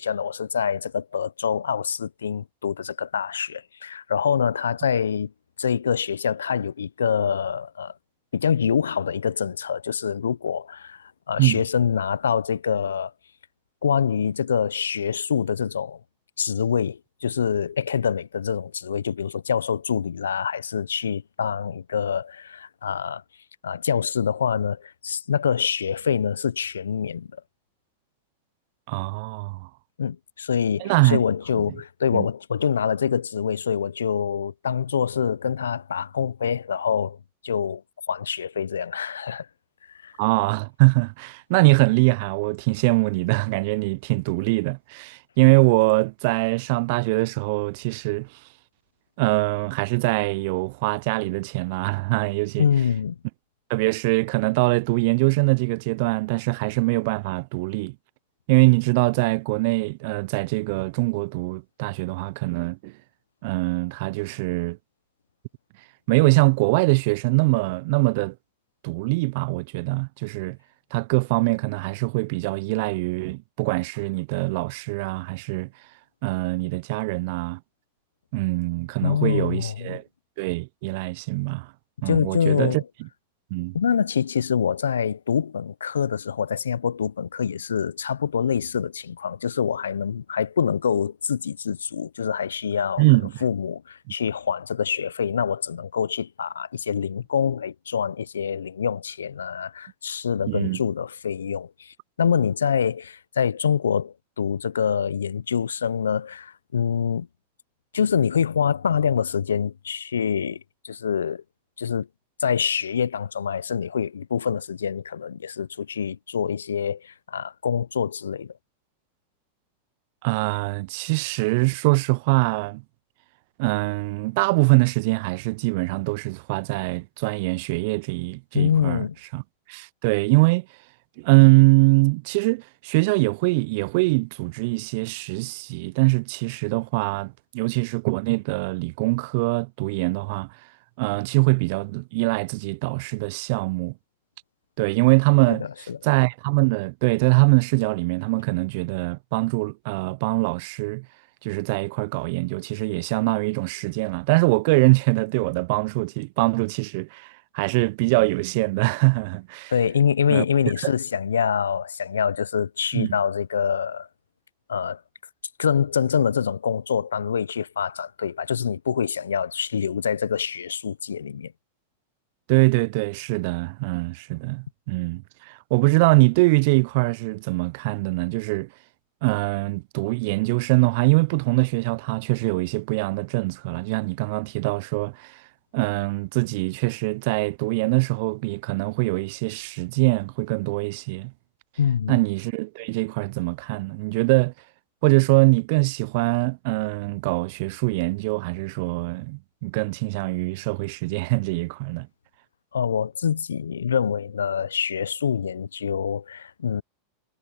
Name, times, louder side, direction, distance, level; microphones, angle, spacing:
voice 1, 0.0-5.3 5.6-7.9 8.3-13.1 13.8-16.0 16.4-23.2 23.6-27.3 30.0-37.2 37.4-37.8 38.1-39.5 40.0-40.1 52.6-53.2 79.0-80.0 82.1-82.8 83.7-93.0 93.4-107.3 107.9-111.4 111.8-112.1 112.4-118.5 128.5-129.2 145.5-146.0 159.7-164.1 164.7-165.0 165.6-171.5 191.8-192.2 202.7-206.8, left 7 dB, 85° left, 0.5 m, -25 dB
voice 2, 28.9-29.7 30.8-31.2 32.1-32.3 40.2-48.3 49.2-52.7 53.7-57.9 58.5-62.9 63.4-64.8 66.1-68.3 68.8-70.6 70.9-75.7 76.2-77.6 78.3-80.0 80.4-81.7 82.0-83.1 83.5-83.8 93.0-93.3 100.5-100.8 120.2-122.8 123.6-129.0 129.3-129.4 129.7-130.7 131.2-140.5 141.0-143.9 144.8-145.7 146.0-151.1 151.4-159.7 160.3-160.5 160.8-160.9 162.9-163.2 172.5-178.7 179.2-185.4 185.7-191.3 192.1-194.5 195.0-202.1, right 25 dB, 60° right, 0.5 m, -23 dB
hypercardioid pair, 95°, 0 cm